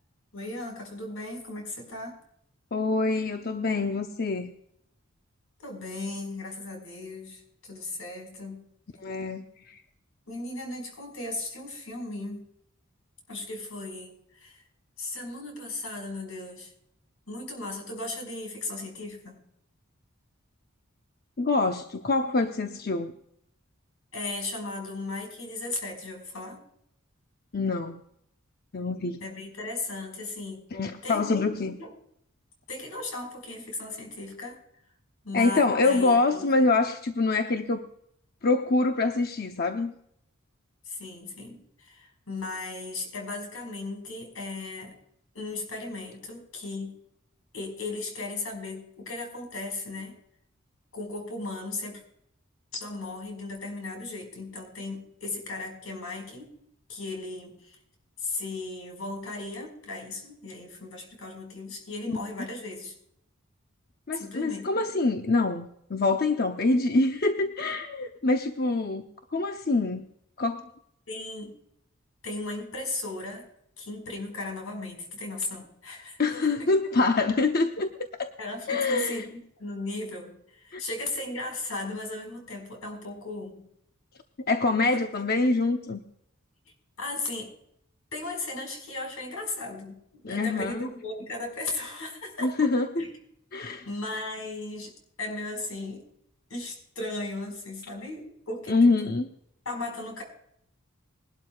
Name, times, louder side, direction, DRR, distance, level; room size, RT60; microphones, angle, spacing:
voice 1, 0.3-2.2 5.6-8.6 10.3-12.5 13.3-14.6 15.0-16.7 17.3-19.4 24.1-26.6 29.2-30.6 31.0-31.5 31.8-31.9 32.7-34.6 35.2-36.4 40.8-44.9 45.3-46.9 47.5-50.2 50.9-52.0 52.7-56.5 56.9-57.7 58.2-62.9 64.2-64.7 71.1-71.5 72.2-73.5 73.8-76.7 78.4-83.6 84.7-85.0 87.0-87.5 88.1-92.5 93.0-93.1 93.8-94.9 95.2-96.0 96.5-98.9 99.6-100.2, left 2 dB, 85° left, 3 dB, 5.0 m, -36 dB
voice 2, 2.7-4.5 9.0-9.8 21.4-23.1 27.5-28.0 28.7-29.2 30.7-31.8 35.3-37.9 38.4-39.9 62.1-62.2 64.1-70.1 70.4-70.7 76.2-78.3 78.7-79.3 80.7-80.8 84.5-86.0 90.3-90.9 92.4-93.1 93.5-93.9 98.7-99.3, left 3 dB, 45° left, 5 dB, 0.8 m, -25 dB
21.0 x 12.0 x 2.4 m, 0.72 s
head